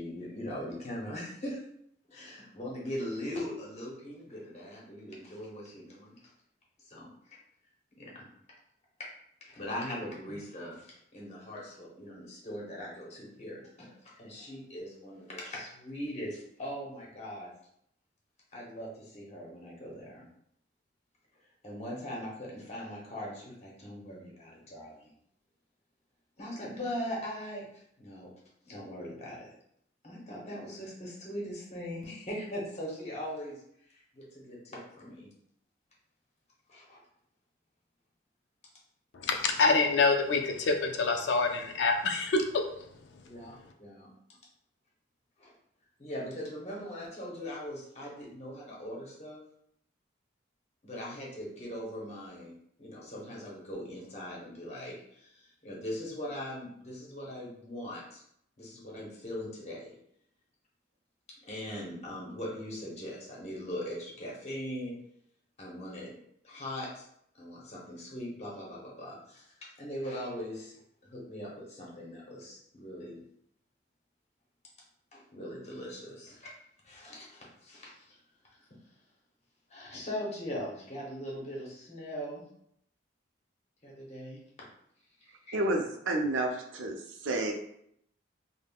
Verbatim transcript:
You, you know, you kind of want to get a little, a little teeny bit of that. Really enjoy what you're doing. So, yeah. But I have a barista in the Hartsville, you know, the store that I go to here. And she is one of the sweetest. Oh my God. I'd love to see her when I go there. And one time I couldn't find my card. She was like, don't worry about it, darling. And I was like, but I, no, don't worry about it. I thought that was just the sweetest thing. So she always gets a good tip from me. I didn't know that we could tip until I saw it in the app. Yeah, yeah. Yeah, because remember when I told you I was, I didn't know how to order stuff? But I had to get over my, you know, sometimes I would go inside and be like, you know, this is what I'm, this is what I want. This is what I'm feeling today. And um, what do you suggest? I need a little extra caffeine. I want it hot. I want something sweet, blah, blah, blah, blah, blah. And they would always hook me up with something that was really, really delicious. So, Jill, you got a little bit of snow the other day? It was enough to say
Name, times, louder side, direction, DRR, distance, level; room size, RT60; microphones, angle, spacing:
voice 1, 0.0-1.6 2.1-6.2 6.8-7.4 8.0-8.3 9.5-17.5 18.5-20.3 21.6-25.1 26.4-27.7 28.0-28.3 28.6-29.5 30.0-33.6 33.9-35.3 36.7-37.0 43.2-44.1 45.4-45.5 46.0-49.4 50.8-58.2 58.6-59.9 61.4-65.0 65.6-66.1 66.4-67.0 67.3-73.2 75.1-76.5 76.8-78.2 78.4-78.6 79.7-82.4 83.8-84.4 85.5-85.6, equal, 35° left, -4 dB, 0.8 m, -40 dB
voice 2, 39.2-42.4, left 4 dB, 65° left, 4 dB, 0.4 m, -26 dB
voice 3, 85.5-87.0 87.2-87.5, right 2 dB, 75° right, 2 dB, 0.5 m, -30 dB
3.4 x 2.0 x 2.2 m, 0.71 s
head